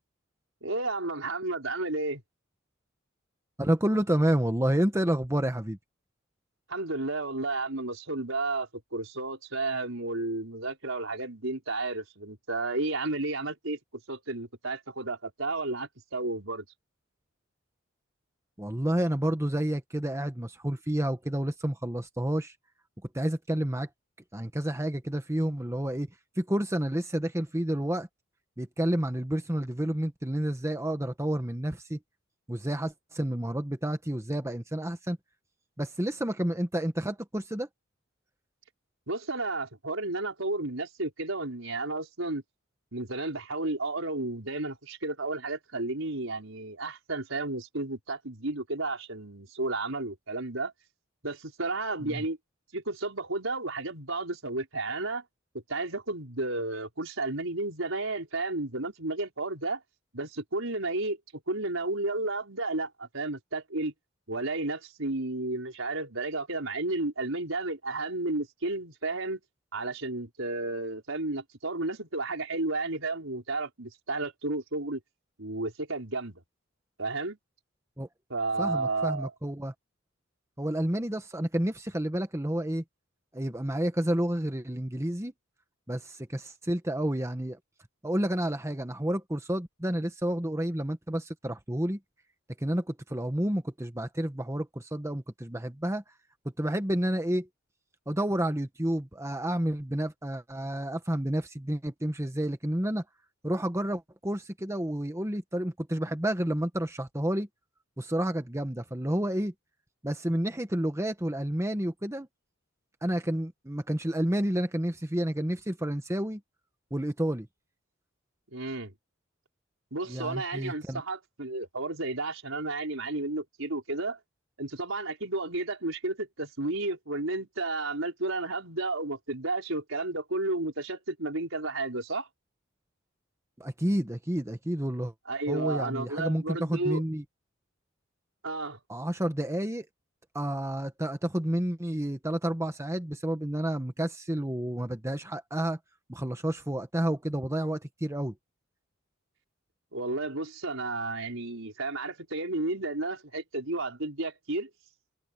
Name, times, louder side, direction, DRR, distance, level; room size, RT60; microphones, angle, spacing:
voice 1, 0.6-2.2 6.7-13.8 14.1-16.6 39.1-42.4 42.9-50.7 51.2-52.4 52.7-55.2 55.7-59.8 60.1-61.2 61.5-63.9 64.3-69.4 69.7-75.0 75.4-76.4 77.0-77.4 78.3-79.3 118.5-118.9 119.9-124.2 124.6-132.3 135.3-137.0 138.4-138.8 149.9-154.7, right 2 dB, 80° right, 5.0 m, -32 dB
voice 2, 3.6-5.8 18.6-22.5 23.1-23.9 24.3-26.1 26.4-28.1 28.6-32.0 32.5-35.2 35.8-37.7 52.0-52.2 78.0-78.1 78.6-79.7 80.6-82.8 83.3-85.3 85.9-87.6 88.0-92.0 92.6-96.0 96.6-97.5 98.1-103.0 103.4-107.5 108.0-109.5 110.0-112.3 113.0-116.4 116.9-117.5 120.1-121.0 133.6-135.1 135.5-137.2 138.9-139.9 140.3-145.8 146.1-148.3, right 1 dB, 15° right, 1.3 m, -30 dB
open air
head